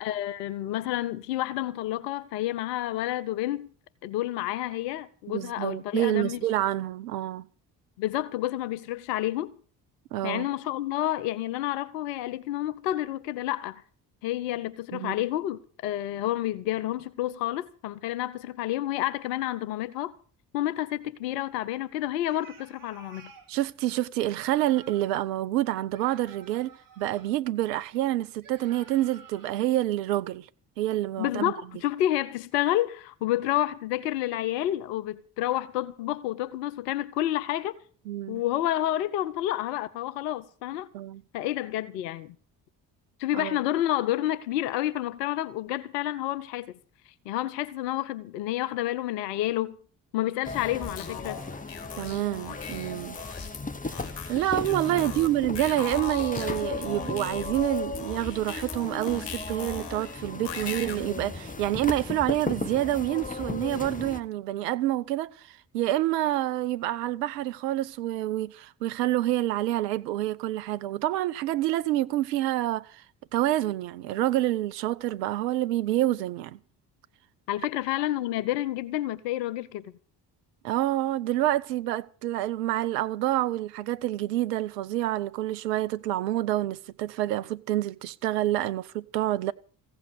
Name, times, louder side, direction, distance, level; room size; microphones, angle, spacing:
voice 1, 0.0-3.7 4.0-6.4 8.0-9.6 10.2-13.8 14.2-20.1 20.5-23.3 31.2-37.8 38.3-40.9 41.3-42.4 43.2-46.7 47.2-49.8 50.1-51.4 54.9-55.2 77.5-79.9, left 14 dB, 75° left, 0.9 m, -29 dB
voice 2, 5.3-7.5 10.1-10.5 14.9-15.1 23.5-30.5 30.8-31.5 38.1-38.4 40.9-41.2 43.3-43.6 52.0-53.2 54.3-73.0 73.3-76.6 80.6-89.5, right 14 dB, 75° right, 0.7 m, -28 dB
sound 1, 22.2-23.5 24.2-25.2 25.9-27.3 28.4-29.6, right 5 dB, 40° right, 3.2 m, -52 dB
sound 2, 50.4-64.2, left 3 dB, 15° left, 1.3 m, -36 dB
sound 3, 50.8-53.6 53.9-61.0, left 8 dB, 55° left, 3.4 m, -41 dB
15.5 x 7.8 x 8.5 m
figure-of-eight pair, 45°, 49 cm